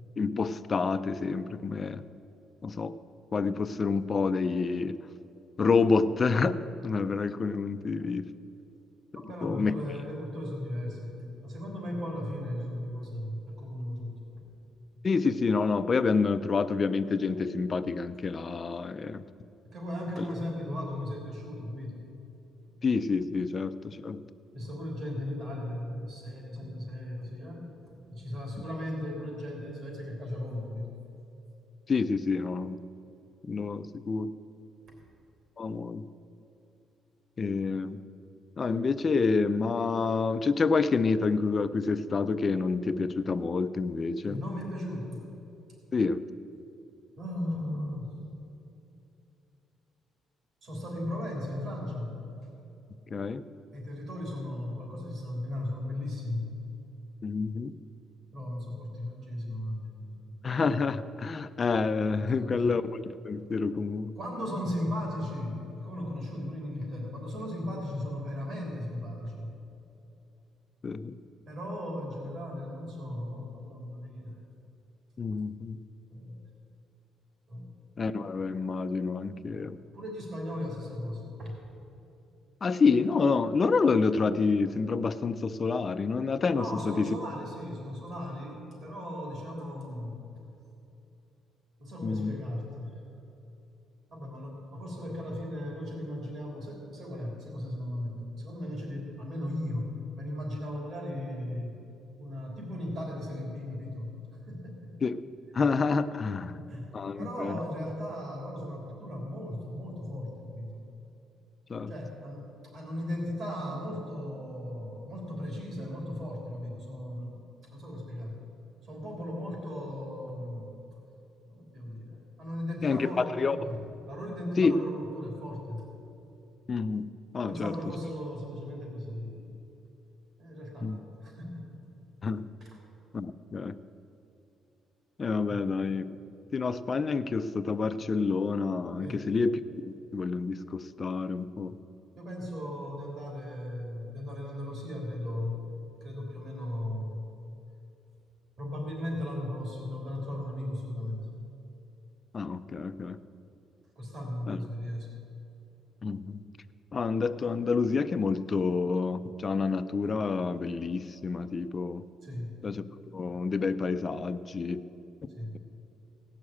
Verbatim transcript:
impostate sempre come, non so, quasi fossero un po' dei robot per alcuni punti di vista. Vabbè, ma Tipo, me- comunque le culture sono diverse. Ma secondo me poi alla fine sono due cose che accomunano tutti. Sì, sì, sì, no, no, poi abbiamo trovato ovviamente gente simpatica anche là. e- Perché poi anche come sei abituato, come sei cresciuto, capito? Sì, sì, sì, certo, certo. C'è sta pure gente in Italia che è seria, sempre seria, così, eh? E ci sarà sicuramente pure gente in Svezia che piace a Roma, capito? Sì, sì, sì, no, no, sicuro. No, E- no, invece, ma c'è c'è qualche meta in cui, a cui sei stato che non ti è piaciuta molto, Che invece? non mi è piaciuto. Sì, Ah, sono stato in Provenza, in Francia, ok. e i territori sono qualcosa di straordinario, sono bellissimi, Mhm. però non sopporto i francesi, mamma mia. Eh, quello è un po' il pensiero comune. Quando sono simpatici, come l'ho conosciuti pure in Inghilterra, quando sono simpatici sono veramente simpatici, Sì. però in generale non so, mamma mia. Mhm. Eh no, vabbè, immagino anche. Pure gli spagnoli è la stessa cosa. Ah sì, no, no, loro li ho trovati sempre abbastanza solari, non- a te non No, sono stati sono simpatici. solari, sì, sono solari, però diciamo, non so come spiegarti. Vabbè, ma, no- ma forse perché alla fine noi ce li immaginiamo, sai, sai qual è? Sai cosa secondo me? Secondo me noi ce li, almeno io, me li immaginavo magari una, tipo in Italia di Serie B, capito? Sì. Però Anche, in realtà loro sono una cultura molto, molto forte, capito? certo. Cioè, han- hanno un'identità molto, molto precisa e molto forte, capito? Sono, non so come spiegarti. Sono un popolo molto, come devo dire, hanno E un'identità anche loro patrioti. proprio. La loro identità, la Sì. loro cultura è forte. Mhm. Ah, Pensavo che certo, certo. fossero semplicemente così. E in realtà Mm. no. Ah, ok. E vabbè, dai. Fino a Spagna anche io sono stato a Barcellona, anche se Vedi? lì è più, si vogliono discostare un po'. Io penso di andare, di andare in Andalusia, credo, credo più o meno, probabilmente l'anno prossimo. Devo andare a trovare un amico assolutamente. Ah, ok, ok. Quest'anno non penso Bello. che riesca. Mhm. Ah, hanno detto Andalusia che è molto, c'ha una natura bellissima, tipo, Sì, cioè c'è proprio dei bei paesaggi. sì.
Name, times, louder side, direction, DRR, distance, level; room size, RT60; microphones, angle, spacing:
voice 1, 0.2-2.0 2.6-3.0 3.3-5.0 5.6-8.3 9.1-9.7 15.0-19.2 22.8-24.2 31.9-32.8 33.5-34.3 35.6-36.1 37.4-38.0 38.6-44.4 45.9-46.2 53.1-53.4 57.2-57.7 60.4-64.1 70.8-71.2 75.2-75.8 78.0-79.8 82.6-87.1 92.0-92.3 105.0-105.2 105.5-106.5 106.9-107.6 111.7-111.9 122.8-123.6 124.6-124.7 126.7-127.1 127.3-127.7 130.8-131.0 132.2-132.4 133.1-133.8 135.2-136.0 136.5-139.6 140.1-141.7 152.3-153.2 154.5-154.6 156.0-156.4 156.9-162.0 162.6-162.8 163.1-164.8, left 4 dB, 25° left, 12 dB, 0.4 m, -28 dB
voice 2, 9.1-14.4 19.6-22.1 24.5-31.0 34.9-35.0 44.2-45.2 47.2-48.2 50.6-52.2 53.7-56.6 58.3-60.3 62.2-62.8 64.1-69.5 71.5-74.4 76.1-76.4 77.5-77.7 79.5-81.6 86.6-90.2 91.8-93.0 94.1-101.8 102.2-104.2 104.5-105.0 106.4-106.9 107.2-110.9 111.9-118.4 118.8-120.7 121.4-125.9 127.3-129.4 130.4-131.9 132.6-132.8 135.5-135.7 139.0-139.3 142.1-145.6 146.0-147.2 148.6-151.2 153.9-155.1 162.2-162.6 165.3-165.6, left 1 dB, 45° right, -1 dB, 3.4 m, -37 dB
17.0 x 6.3 x 8.6 m, 2.9 s
cardioid pair, 160°, 0 cm